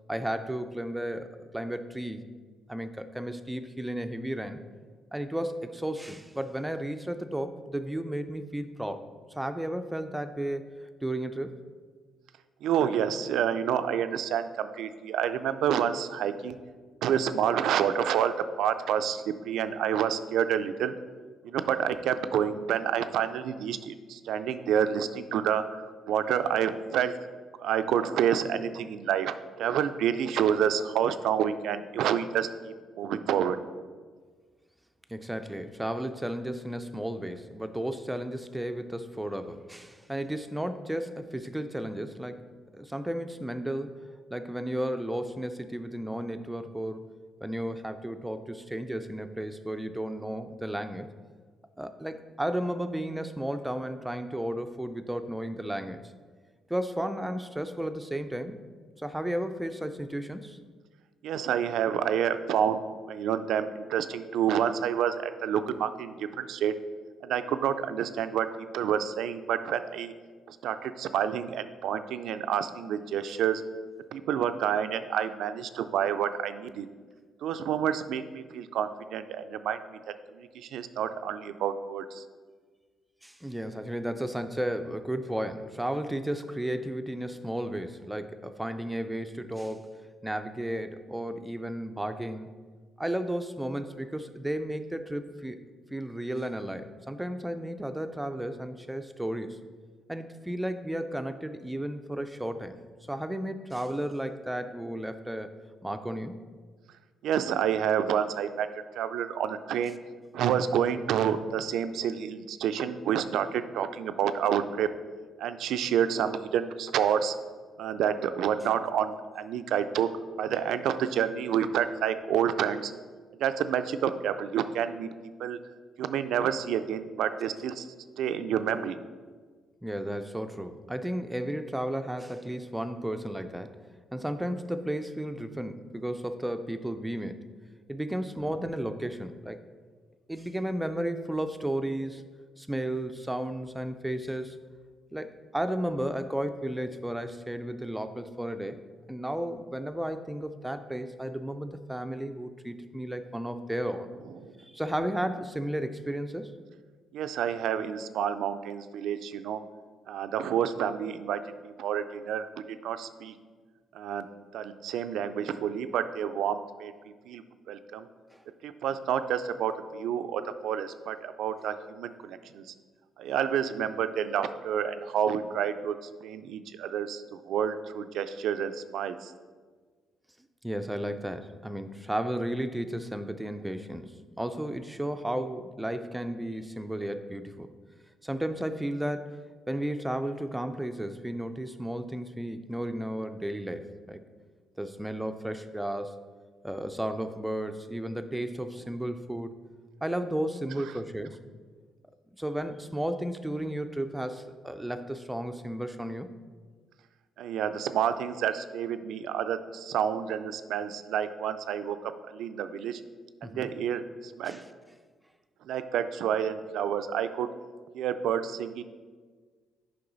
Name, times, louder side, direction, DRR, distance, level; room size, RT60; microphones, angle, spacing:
voice 1, 0.1-2.3 2.7-4.6 5.1-9.1 9.4-10.7 11.0-11.5 35.1-47.0 47.4-51.1 51.8-56.0 56.7-58.6 59.0-60.6 73.3-73.4 83.2-92.5 93.0-95.6 95.9-99.6 100.1-102.8 103.1-105.5 105.8-106.3 129.8-133.8 134.1-137.5 137.9-139.6 140.3-142.2 142.6-144.6 145.1-148.8 149.1-154.1 154.6-156.6 168.3-168.4 180.6-187.7 188.2-189.3 189.7-194.2 194.8-196.2 196.6-199.5 200.0-201.4 202.4-206.3 213.4-213.7 214.4-214.6, right 1 dB, 5° right, 8 dB, 0.4 m, -33 dB
voice 2, 12.6-16.6 17.0-20.9 21.4-27.1 27.6-33.6 61.2-62.8 63.1-66.7 67.2-68.5 68.7-70.1 70.5-73.6 74.1-76.9 77.4-82.2 107.2-108.7 108.9-110.0 110.3-114.9 115.4-117.4 117.8-120.1 120.4-122.9 123.4-125.1 125.4-125.6 126.0-127.9 128.2-129.0 154.4-154.5 157.1-159.6 160.1-163.4 163.9-164.3 164.5-166.9 167.3-168.1 168.6-172.7 173.2-179.3 207.4-213.0 213.4-214.6 215.6-217.5 217.9-218.8, right 9 dB, 80° right, 11 dB, 0.3 m, -29 dB
6.7 x 5.5 x 3.9 m, 1.5 s
cardioid pair, 90°, 0 cm